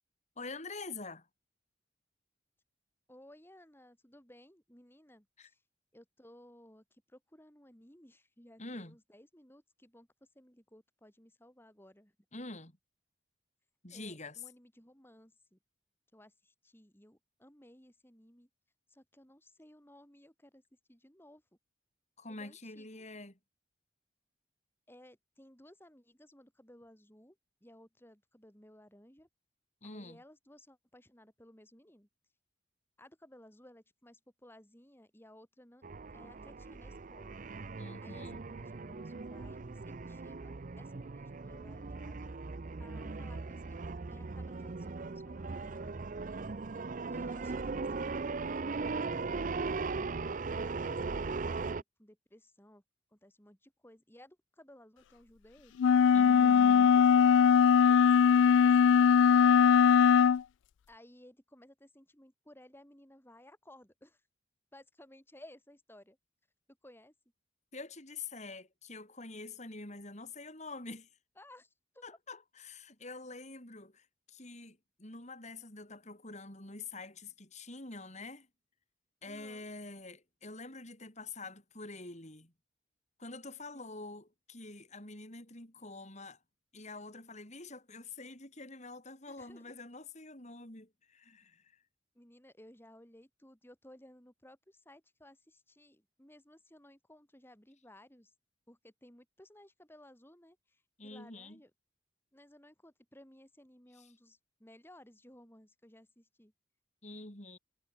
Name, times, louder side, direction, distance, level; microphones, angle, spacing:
voice 1, 0.4-1.3 5.4-5.5 8.6-9.0 12.3-12.8 13.8-14.4 22.2-23.4 29.8-30.2 37.8-38.4 56.1-57.0 67.7-71.1 72.0-78.5 79.2-82.5 83.2-86.4 86.7-91.7 101.0-101.6 104.0-104.1 107.0-107.6, left 3 dB, 35° left, 6.4 m, -46 dB
voice 2, 3.1-5.6 5.9-10.1 10.3-12.1 13.9-15.6 16.1-18.5 18.9-20.6 20.9-21.4 22.3-23.1 24.9-29.3 29.8-32.1 33.0-37.4 38.0-42.3 42.8-45.9 47.1-50.1 50.6-52.8 53.1-55.8 56.2-59.7 60.9-64.2 64.7-66.2 66.8-67.1 71.4-71.7 71.9-72.0 79.2-79.6 83.7-83.9 89.3-89.7 92.1-98.3 98.7-101.7 102.3-106.5, left 1 dB, 10° left, 5.0 m, -58 dB
sound 1, 35.8-51.8, right 4 dB, 45° right, 0.6 m, -39 dB
sound 2, 55.8-60.4, left 7 dB, 75° left, 0.3 m, -21 dB
head